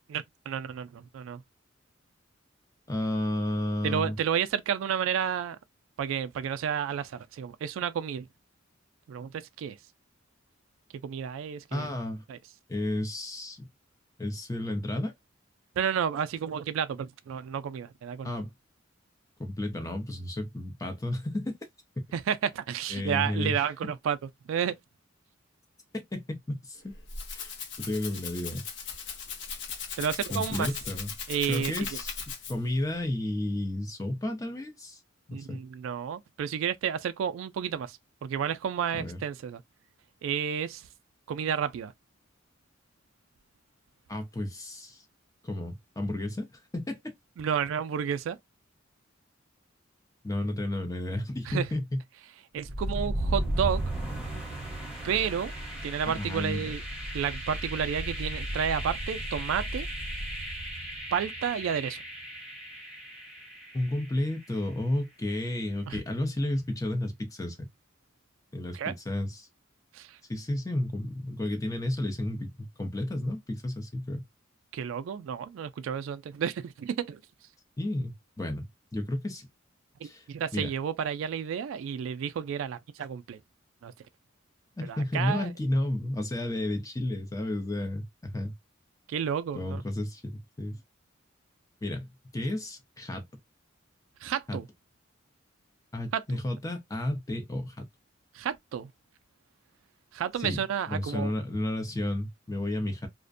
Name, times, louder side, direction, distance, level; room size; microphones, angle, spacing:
voice 1, 0.1-1.4 3.8-5.6 6.0-8.3 9.1-9.8 11.0-11.9 12.3-12.4 15.8-18.4 22.1-24.2 24.5-24.8 30.0-30.7 31.3-31.7 35.3-39.6 40.2-40.9 41.3-41.9 47.4-48.4 51.5-51.7 52.5-53.8 55.0-55.5 55.8-56.8 57.1-59.9 61.1-62.0 65.9-66.0 68.7-68.9 69.9-70.2 74.7-77.2 80.0-83.4 83.8-83.9 84.9-85.5 89.1-89.8 94.2-94.7 96.1-96.4 98.3-98.9 100.1-101.3, right 8 dB, 80° right, 0.3 m, -31 dB
voice 2, 2.9-4.2 11.7-12.2 12.7-13.7 14.2-15.1 18.2-18.5 19.4-21.5 22.9-23.7 26.1-26.9 27.3-27.5 27.8-28.6 30.3-31.1 31.5-32.1 32.5-35.0 35.4-35.6 38.9-39.2 44.1-45.0 45.4-46.5 46.7-47.1 50.2-52.0 56.0-56.7 63.7-67.7 68.5-69.5 70.3-72.5 72.8-74.2 77.8-78.6 78.9-79.5 80.0-80.2 80.5-80.7 84.8-88.5 89.5-90.8 91.8-92.1 92.3-93.2 94.5-94.6 95.9-97.9 100.4-100.6 100.9-103.1, left 1 dB, 15° left, 0.5 m, -32 dB
Rattle (instrument), 26.8-32.8, left 6 dB, 60° left, 0.6 m, -38 dB
sound 1, 52.6-64.5, right 1 dB, 5° right, 0.9 m, -35 dB
2.4 x 2.1 x 2.4 m
head